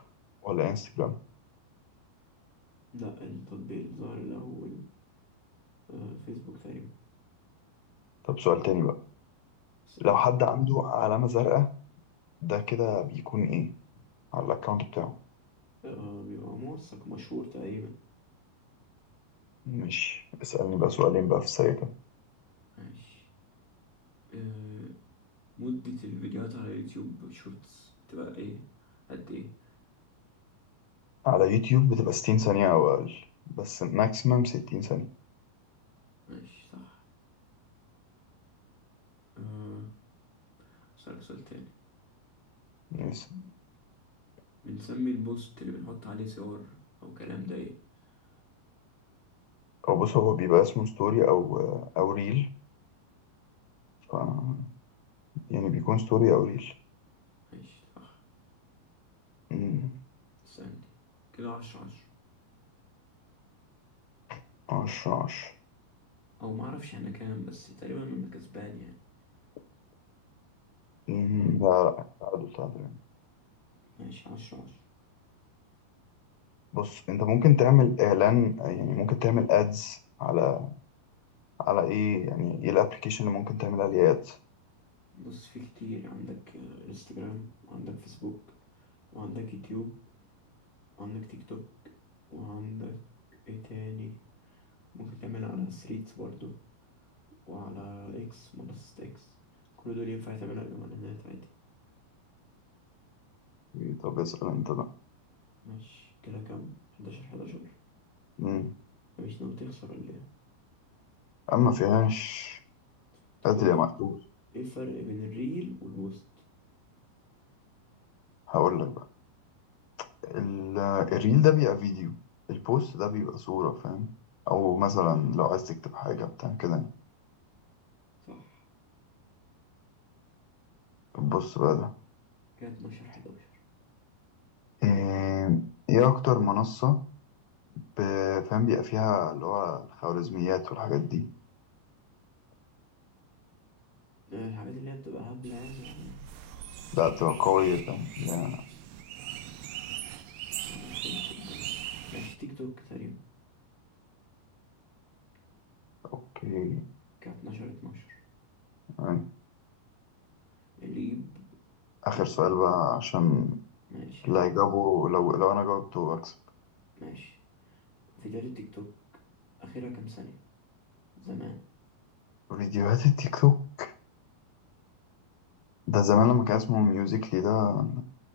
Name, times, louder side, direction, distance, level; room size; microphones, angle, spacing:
voice 1, 0.4-1.2 8.3-8.9 10.0-11.7 12.4-13.7 14.3-15.1 19.7-21.9 31.2-33.2 33.5-35.1 42.9-43.3 49.8-52.5 54.1-54.7 55.5-56.7 59.5-59.9 64.3-64.4 64.7-65.5 71.1-72.9 76.7-80.7 81.6-84.4 103.7-104.9 108.4-108.7 111.5-112.6 113.4-114.2 118.5-119.0 120.2-122.2 122.5-124.1 124.5-126.9 131.1-131.9 134.8-137.0 138.0-141.3 146.9-148.6 156.1-156.8 159.0-159.3 162.0-163.6 164.2-166.3 172.5-173.9 175.9-178.0, left 10 dB, 80° left, 2.3 m, -26 dB
voice 2, 2.9-4.8 5.9-6.9 9.9-10.2 15.8-17.9 22.7-23.3 24.3-24.9 25.6-29.7 36.3-37.0 39.4-39.9 40.7-41.7 43.3-43.5 44.6-47.7 57.5-58.2 60.4-60.8 61.3-62.0 66.4-68.9 73.9-74.8 85.1-88.4 89.1-90.0 91.0-91.9 92.3-93.0 93.4-94.2 94.5-94.6 94.9-96.6 97.5-99.3 99.8-101.4 105.6-107.7 109.2-110.2 113.4-113.7 114.5-116.2 128.2-128.6 132.6-133.5 144.3-146.2 148.7-148.8 149.5-149.6 150.6-153.2 157.2-158.2 160.8-161.4 162.1-162.5 163.9-164.4 166.9-167.4 167.7-167.8 168.1-168.9 169.6-170.4 171.2-171.6, left 2 dB, 40° left, 1.3 m, -40 dB
sound 1, 145.4-152.4, right 12 dB, 85° right, 2.0 m, -40 dB
8.1 x 5.5 x 7.4 m
omnidirectional pair, 4.6 m